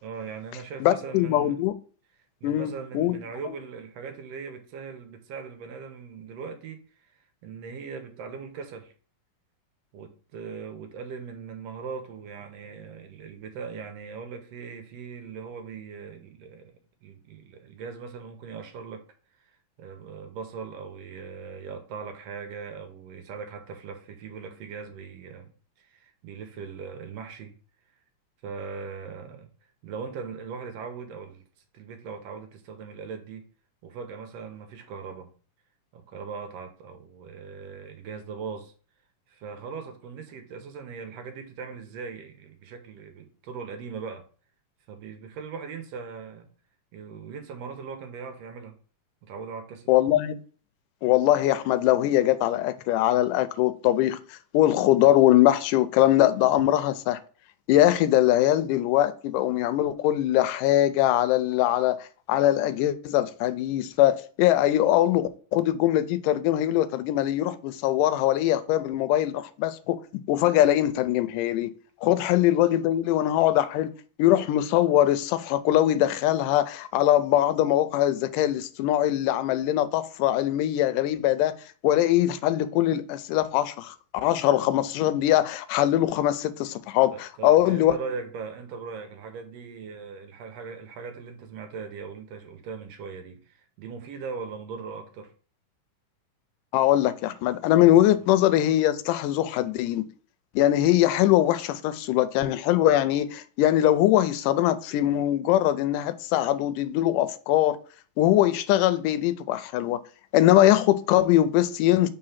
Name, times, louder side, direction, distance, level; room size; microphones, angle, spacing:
voice 1, 0.0-1.6 2.4-8.9 9.9-19.1 19.4-19.5 19.8-25.5 25.8-27.5 28.4-29.5 29.8-31.4 31.7-33.5 33.8-35.3 35.9-38.7 39.3-44.3 44.9-46.5 46.9-48.8 49.2-49.9 87.1-95.3, right 5 dB, 70° right, 1.6 m, -39 dB
voice 2, 0.8-1.7 2.4-3.2 49.9-50.4 51.0-54.2 54.5-57.2 57.7-70.0 70.3-71.7 72.0-73.9 74.2-81.5 81.8-87.9 96.7-100.0 100.6-107.8 108.2-110.0 110.3-112.1, left 13 dB, 90° left, 2.2 m, -22 dB
4.6 x 3.8 x 5.6 m
omnidirectional pair, 3.7 m